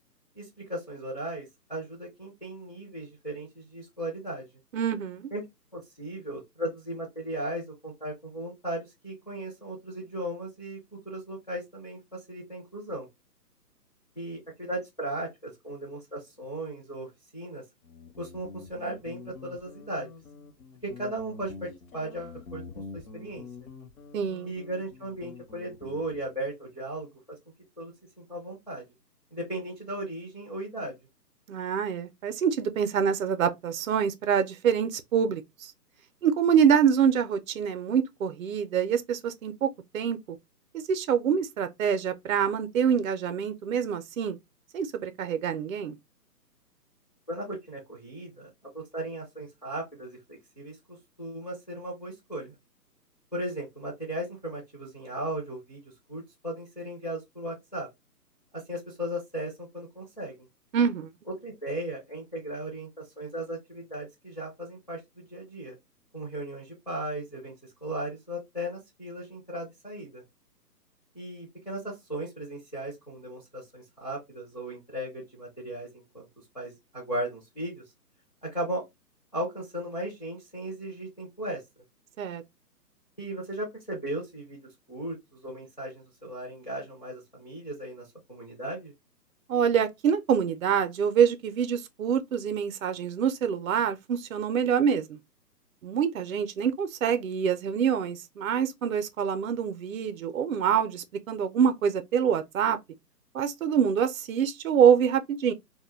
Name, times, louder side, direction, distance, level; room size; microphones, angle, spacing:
voice 1, 0.4-4.5 5.3-5.4 5.7-13.1 14.2-17.6 18.2-20.1 20.8-22.6 22.9-23.4 24.5-27.1 27.8-28.9 29.3-30.9 47.3-50.8 51.2-52.5 53.3-55.8 56.1-57.9 58.5-60.5 61.4-65.8 66.1-70.2 71.1-76.3 76.5-77.8 78.4-78.8 79.3-81.6 83.2-84.6 84.9-88.9, right 1 dB, 25° left, 0.5 m, -36 dB
voice 2, 4.7-5.3 24.1-24.5 31.5-35.7 36.2-39.7 39.9-40.2 40.7-44.4 44.7-46.0 60.7-61.1 82.2-82.4 89.5-95.2 95.8-102.8 103.3-105.5, right 7 dB, 60° right, 0.5 m, -25 dB
Guitar, 17.8-26.3, left 4 dB, 55° left, 0.8 m, -46 dB
2.2 x 2.1 x 3.1 m
hypercardioid pair, 155°, 49 cm